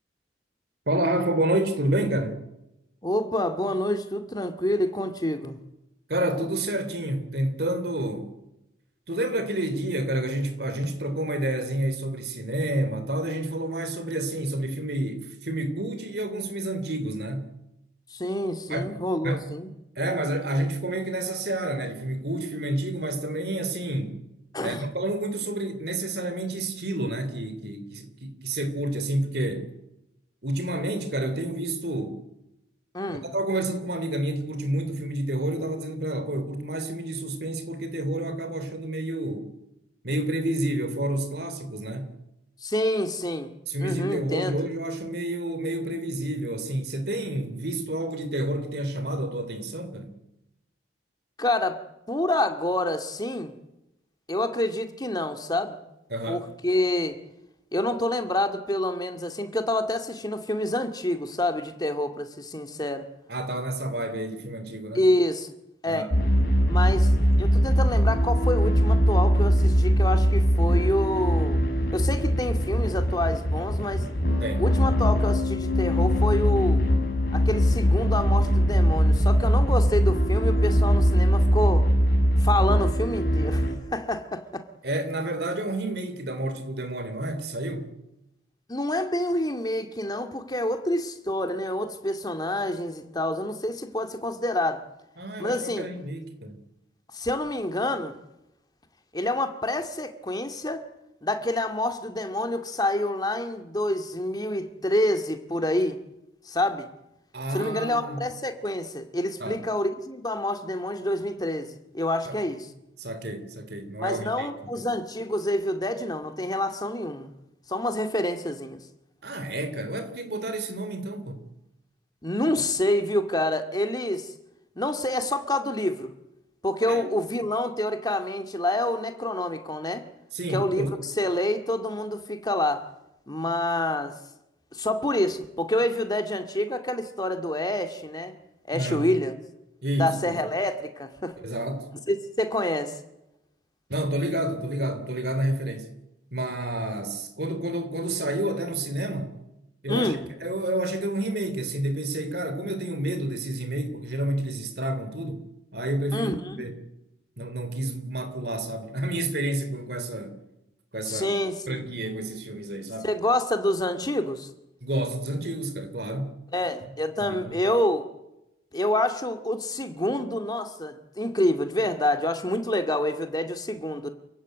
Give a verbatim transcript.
Fala, Rafa, boa noite, tudo bem, cara? Opa, boa noite, tudo tranquilo e contigo? Cara, tudo certinho, tentando. Tu lembra aquele dia, cara, que a gente, a gente trocou uma ideiazinha aí sobre cinema e tal, daí a gente falou mais sobre, assim, sobre filme, filme cult e alguns filmes antigos, né? Sim, sim, Mas- rolou mas- sim. É, mas a, a gente ficou meio que nessa seara, né? De filme cult, filme antigo, mas também, assim, é, não falamos muito sobre necessariamente estilo, né? Que, que, que, que você curte, assim, porque ultimamente, cara, eu tenho visto. Eu Hum, estava conversando com uma amiga minha que curte muito filme de terror, e eu estava dizendo para ela, pô, eu curto mais filme de suspense porque terror eu acabo achando meio, meio previsível, fora os clássicos, né? sim, sim. Os filmes de Uhum, terror de hoje entendo. eu acho meio, meio previsível, assim. Você tem visto algo de terror que tenha chamado a tua atenção, cara? Cara, por agora sim, eu acredito que não, sabe? Aham. Porque eu não tô lembrado, pelo menos assim, porque eu tava até assistindo filmes antigos, sabe? De terror, pra ser sincero. Ah, tava nessa vibe aí de filme antigo, né? Isso, é. Aham. Mas eu tô tentando lembrar qual foi o último atual que eu assisti, que eu acho que foi o. Eu sei que tem filmes atuais bons, mas o Tem. último atual que eu assisti de terror foi o. Aquele segundo A Morte do Demônio. Só que eu não gostei do filme e o pessoal no cinema ficou falando o filme inteiro. É, na verdade é um remake da Morte do Demônio, não é? Que saiu? Não é bem um remake, não, porque é outra história, né? Outros personagens e tal. Eu não sei se pode ser considerado. Ah, eu Mas achava que era assim, remake, cara. se eu não me engano. Ele é uma pré-sequência daquele A Morte do Demônio que saiu lá em dois mil e treze, por aí, sabe? Se eu não me engano, ele é uma Ah, pré-sequência. Ele explica tá. a origem do A Morte do Demônio de dois mil e treze. Eu acho que é isso. Saquei, saquei. Não é o Mas remake, não os então. antigos Evil Dead, não. Não tem relação nenhuma. Só umas referenciazinhas. Ah, é, cara. Ué, por que botaram esse nome então, pô? Não sei, viu, cara? Eles. Não sei, é só por causa do livro. Porque o, o É, vilão, teoricamente, lá é o Necronomicon, né? Que é o sim. livro que eu- você lê e todo mundo fica lá. Mas. Só por isso. Porque o Evil Dead antigo é aquela história do Ash, né? Ash Aham. Williams, da Isso, Serra isso. Elétrica. Exato. Não sei se você conhece. Não, tô ligado, tô ligado, tô ligado na referência. Mas quando, quando, quando saiu até no cinema, eu achei que, Hum, eu, eu achei que era um remake, assim, daí pensei, cara, como eu tenho medo desses remakes, porque geralmente eles estragam tudo, aí eu prefiro não uhum. ver. Não, não quis macular, sabe? A minha experiência com, com essa, com essa Sim, sim. franquia, com esses filmes aí, Você sabe? gosta dos antigos? Gosto dos antigos, cara, claro. É, eu também, Claro. eu, eu acho o segundo, nossa, incrível, de verdade. Eu acho muito legal o Evil Dead o segundo.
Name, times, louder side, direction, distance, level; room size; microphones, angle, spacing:
voice 1, 0.9-2.4 6.1-8.3 9.1-17.5 18.7-18.9 19.2-19.4 19.9-24.2 24.6-29.7 30.4-32.2 33.1-39.5 40.0-42.1 43.7-50.1 56.1-56.4 63.3-65.0 65.9-66.1 74.4-74.6 84.8-87.9 95.2-96.6 107.3-108.3 109.4-109.6 112.2-112.4 113.0-114.5 114.8-114.9 119.2-121.4 126.9-127.1 130.3-131.0 138.7-139.1 139.8-140.4 141.4-141.9 143.9-145.9 146.3-149.3 149.8-155.5 155.7-156.3 156.6-156.8 157.4-160.4 160.9-161.3 161.7-163.1 164.8-166.4 167.2-167.6, right 1 dB, 55° right, 3.4 m, -29 dB
voice 2, 3.0-5.6 18.1-19.7 24.5-24.8 32.9-33.3 42.6-43.5 43.8-44.5 51.4-51.8 52.1-53.5 54.3-55.8 56.3-57.2 57.7-63.1 64.9-65.5 65.8-66.1 66.7-67.1 67.4-71.6 71.9-74.1 74.6-76.8 77.3-81.8 82.4-84.6 88.7-94.8 95.4-95.9 97.1-98.1 99.1-100.8 101.2-106.0 106.4-106.9 107.5-112.7 114.0-117.3 117.7-118.8 122.2-124.3 124.8-126.1 126.6-130.1 130.5-132.9 133.3-134.1 134.7-138.3 138.7-139.3 140.0-141.3 142.1-143.0 149.9-150.2 156.1-156.6 161.1-161.9 163.0-164.5 166.5-168.1 168.7-174.1, left 1 dB, 20° left, 2.1 m, -27 dB
sound 1, 66.1-83.8, equal, 55° left, 4.9 m, -21 dB
28.5 x 16.0 x 9.4 m
head